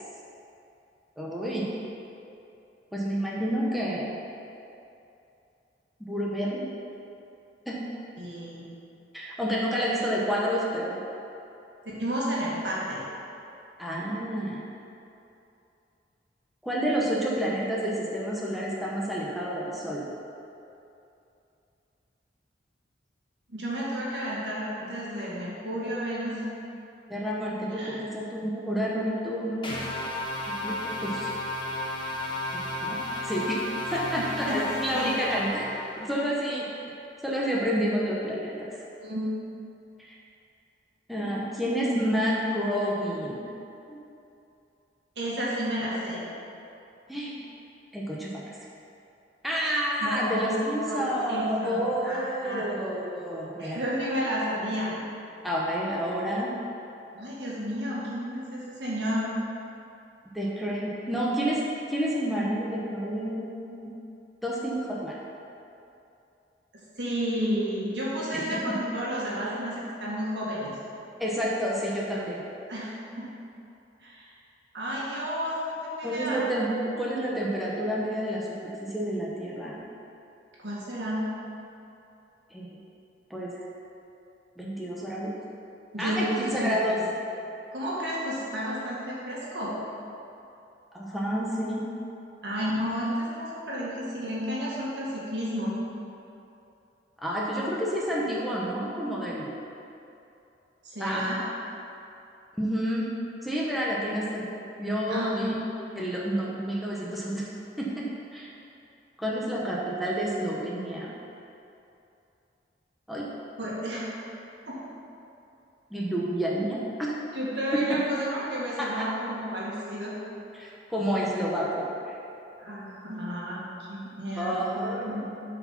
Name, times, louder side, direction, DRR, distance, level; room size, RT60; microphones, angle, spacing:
voice 1, 1.2-1.7 2.9-4.1 6.0-6.7 7.7-7.8 9.1-11.0 13.8-14.6 16.6-20.0 27.1-29.6 30.6-31.3 32.5-33.0 33.2-36.7 37.2-38.8 40.0-40.2 41.1-43.4 43.9-44.0 47.1-47.4 47.9-48.6 49.4-53.8 55.4-56.5 60.3-63.9 64.4-65.1 68.3-68.7 71.2-72.4 76.0-76.7 77.0-79.7 82.5-82.7 83.3-83.6 84.6-85.3 86.0-86.9 90.9-91.8 97.2-99.5 101.0-101.3 102.6-103.1 103.4-104.5 104.8-105.5 105.9-107.5 107.8-108.0 108.3-108.5 109.2-111.1 113.1-113.3 115.9-117.2 117.7-117.8 118.8-119.1 120.5-122.2 124.4-125.2, equal, ahead, -6 dB, 0.9 m, -29 dB
voice 2, 8.2-8.7 12.0-13.0 23.5-26.4 27.8-28.0 34.2-35.1 39.0-39.3 41.2-41.5 45.2-46.2 50.0-52.7 53.6-54.9 57.1-59.3 67.0-70.7 72.7-73.3 74.0-74.3 74.7-76.5 80.6-81.2 85.9-87.0 87.7-89.7 92.4-95.8 100.8-101.4 105.1-105.5 113.6-114.1 114.6-114.8 117.3-120.1 122.6-123.6 123.9-125.4, equal, 70° right, -6 dB, 2.0 m, -31 dB
sound 1, 29.6-36.1, left 1 dB, 30° left, 1.1 m, -33 dB
7.4 x 4.8 x 5.9 m, 2.7 s
head